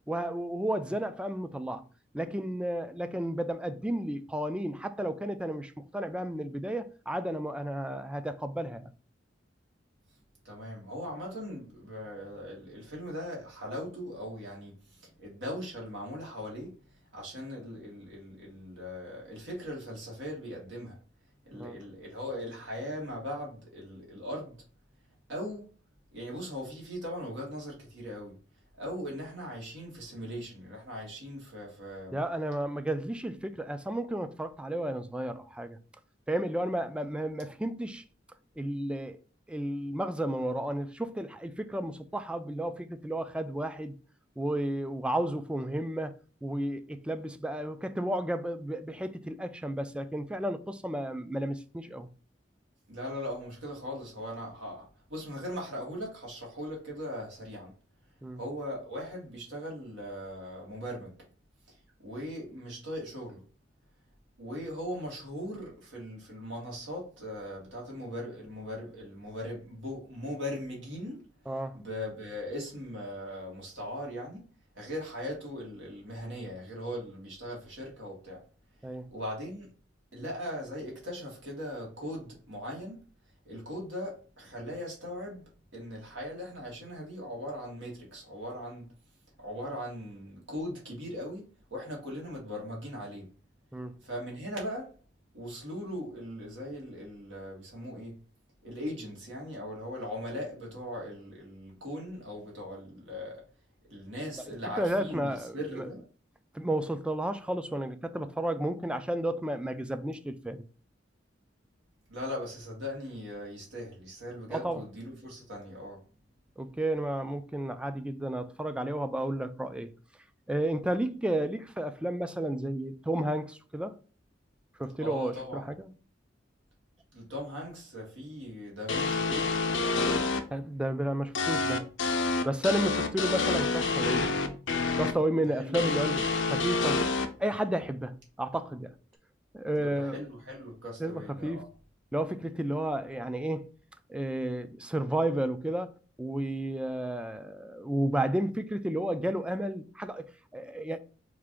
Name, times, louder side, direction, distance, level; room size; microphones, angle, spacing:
voice 1, 0.1-1.8 2.1-8.9 21.6-21.8 32.1-35.8 36.3-38.0 38.6-39.2 39.5-44.0 44.4-46.1 46.4-52.1 58.2-58.4 71.5-71.8 78.8-79.1 93.7-94.0 104.8-105.9 106.5-110.6 114.5-114.8 116.6-119.9 120.5-124.0 124.8-125.9 130.5-131.9 132.5-134.3 135.0-136.2 136.4-137.0 137.4-138.9 139.5-140.2 141.0-141.7 142.1-143.7 144.1-151.0, right 1 dB, 5° right, 0.3 m, -32 dB
voice 2, 10.5-16.7 17.1-21.0 21.5-24.6 25.3-25.7 26.1-28.3 28.8-32.2 52.9-57.7 58.4-61.1 61.7-63.4 64.4-71.2 71.7-74.4 74.8-78.4 79.1-79.7 80.1-83.0 83.5-85.4 85.7-88.9 89.4-93.3 94.0-94.9 95.3-98.2 98.6-103.4 103.9-106.1 112.1-116.0 125.0-125.7 127.1-130.3 135.4-136.2 139.8-141.7, equal, 90° right, 1.7 m, -39 dB
sound 1, 128.9-130.4 131.4-135.1 135.7-137.3, left 3 dB, 85° left, 0.7 m, -28 dB
4.6 x 2.5 x 3.6 m
head